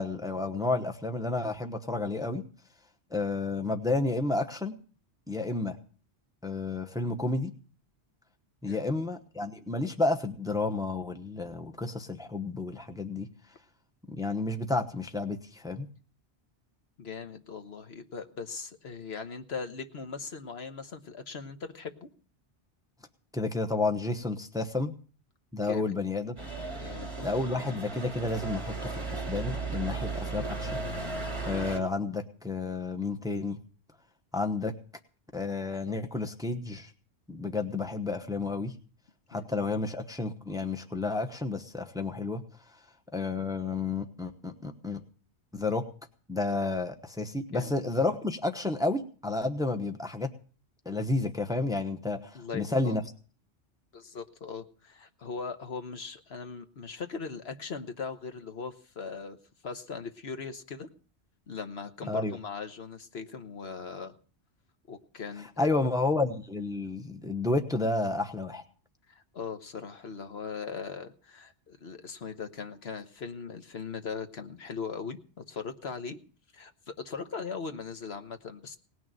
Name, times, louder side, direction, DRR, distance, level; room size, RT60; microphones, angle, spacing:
voice 1, 0.0-2.4 3.1-4.7 5.3-5.8 6.4-7.5 8.6-13.3 14.1-15.9 23.3-24.9 25.5-26.4 27.2-30.8 31.5-33.6 34.3-34.7 35.3-36.9 37.3-38.8 39.3-42.4 43.1-45.0 45.5-45.8 46.3-50.3 50.8-53.0 62.1-62.4 65.6-68.6, left 3 dB, 5° right, 7 dB, 1.0 m, -31 dB
voice 2, 17.0-22.1 25.6-25.9 26.8-27.5 39.3-39.4 47.5-47.7 52.3-53.0 53.9-59.4 59.6-60.9 61.5-64.1 64.9-65.7 69.1-76.2 76.5-76.7 77.0-78.8, left 5 dB, 65° left, 8 dB, 1.3 m, -39 dB
sound 1, 26.4-31.8, right 3 dB, 25° right, 3.2 m, -35 dB
18.5 x 6.3 x 9.1 m, 0.41 s
omnidirectional pair, 1.2 m